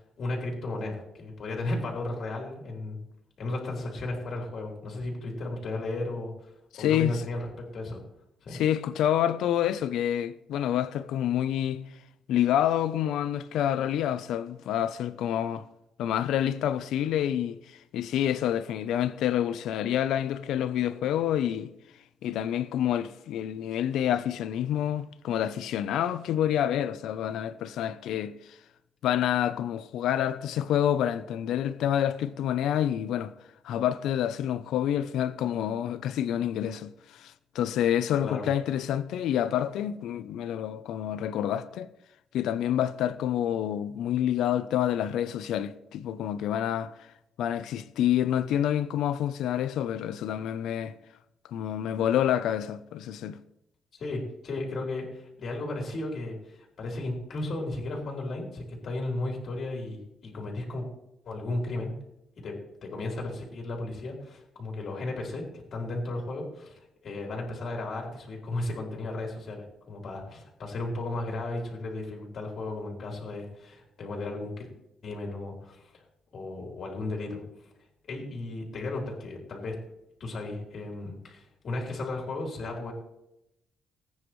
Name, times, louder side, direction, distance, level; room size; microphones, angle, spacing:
voice 1, 0.2-3.0 3.4-8.0 8.4-8.6 38.2-38.5 54.0-60.9 61.2-61.9 62.4-65.5 65.7-74.5 75.0-75.9 76.3-77.4 78.1-79.8 80.2-82.9, left 2 dB, 45° left, 3.8 m, -35 dB
voice 2, 6.7-7.2 8.5-11.8 12.3-15.6 16.0-21.7 22.2-28.6 29.0-33.3 33.6-41.9 42.3-46.9 47.4-51.0 51.5-53.4, left 10 dB, 80° left, 0.6 m, -28 dB
20.0 x 9.5 x 3.2 m
cardioid pair, 165°, 0 cm